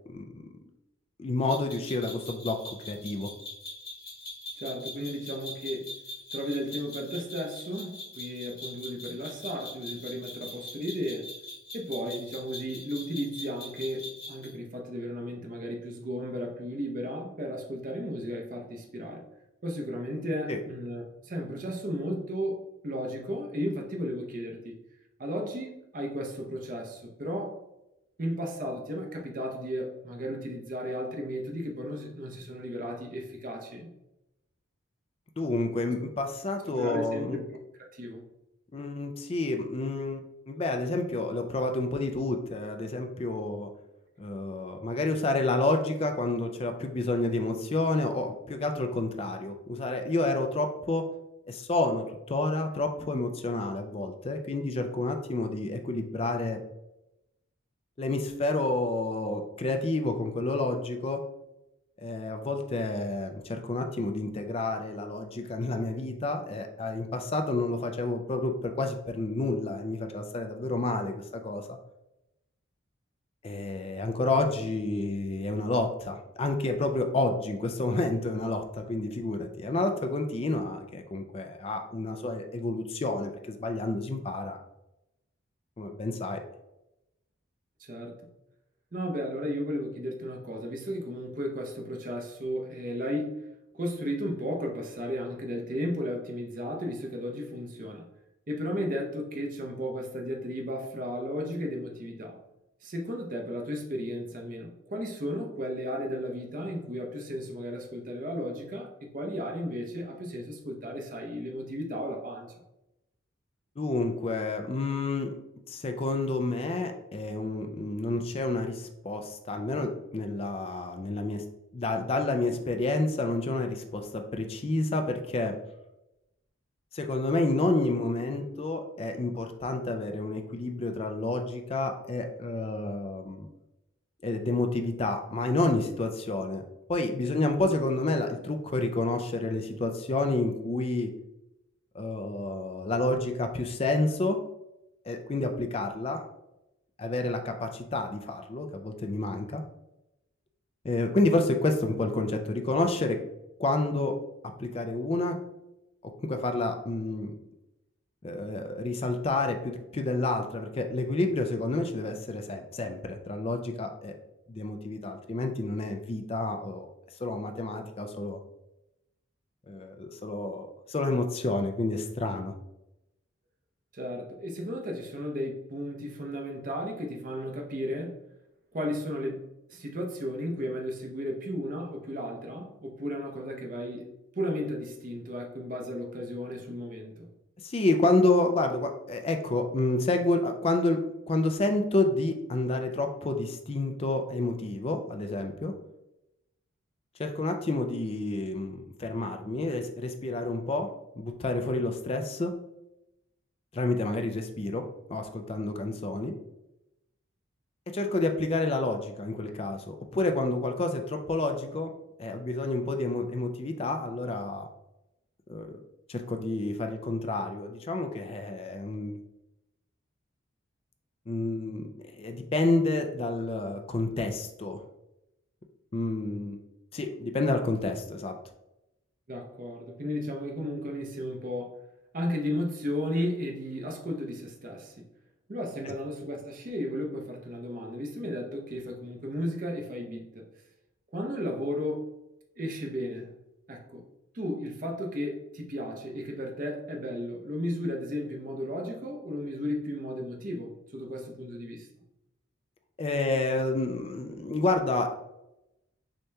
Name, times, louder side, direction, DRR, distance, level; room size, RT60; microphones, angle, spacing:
voice 1, 0.1-0.5 1.2-2.6 2.9-3.3 20.5-20.6 35.4-37.4 38.7-40.2 40.5-43.7 44.2-51.1 51.5-56.6 58.0-61.2 62.0-71.8 73.4-84.6 85.8-86.4 113.8-121.4 121.7-125.6 126.9-133.5 134.2-136.6 136.9-141.1 141.9-144.4 145.1-146.2 147.0-149.6 150.8-153.2 153.6-154.2 154.6-155.4 156.0-157.3 158.2-164.2 164.5-166.9 167.2-168.4 169.7-172.5 187.6-195.7 197.2-200.9 201.2-202.5 203.7-206.4 207.9-211.9 212.2-214.7 215.5-215.8 216.1-219.2 221.3-221.9 222.2-224.8 225.9-226.6 226.9-228.4 235.8-235.9 253.0-255.2, left 2 dB, 30° left, 6 dB, 0.3 m, -29 dB
sound 1, 1.5-14.5, left 1 dB, 50° left, 1.5 m, -42 dB
voice 2, 4.6-5.9 6.3-11.3 11.7-19.2 19.6-24.8 25.2-27.6 28.2-33.9 35.8-35.9 36.8-37.4 37.9-38.2 87.8-88.1 88.9-93.3 93.7-98.1 98.5-102.4 102.8-112.5 173.9-178.2 178.7-179.4 179.7-187.3 229.3-231.8 232.1-235.0 235.5-240.5 241.1-242.1 242.6-243.3 243.7-244.0 244.3-251.9, equal, 40° right, 1 dB, 0.6 m, -34 dB
6.3 x 2.8 x 2.2 m, 0.90 s
head